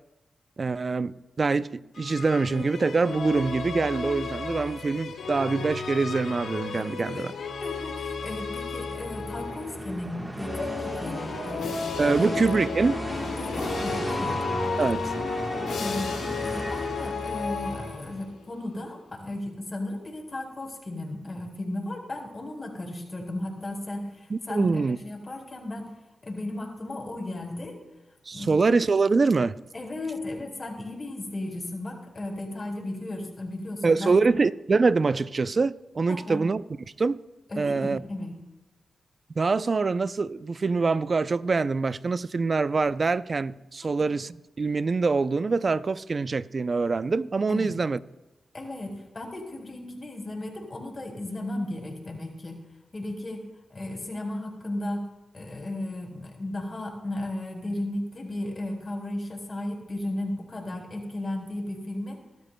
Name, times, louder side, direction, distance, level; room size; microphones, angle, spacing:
voice 1, 0.6-7.3 12.0-13.0 14.8-15.1 24.3-25.0 28.3-29.6 33.8-36.6 37.0-37.2 37.6-38.0 39.4-48.0, right 4 dB, 50° right, 0.5 m, -24 dB
sound 1, 1.9-9.8 10.4-18.3, left 4 dB, 85° left, 2.1 m, -33 dB
voice 2, 6.7-7.2 7.6-12.4 13.4-14.4 15.7-25.9 26.2-27.8 28.3-28.5 29.7-34.1 36.1-36.4 37.5-38.3 43.8-44.1 47.5-47.8 48.5-52.6 52.9-53.4 53.7-55.1 55.3-62.2, left 1 dB, 40° left, 4.3 m, -35 dB
sound 2, 8.9-17.6, right 1 dB, 20° right, 1.4 m, -36 dB
21.5 x 13.0 x 2.3 m
cardioid pair, 45°, 0 cm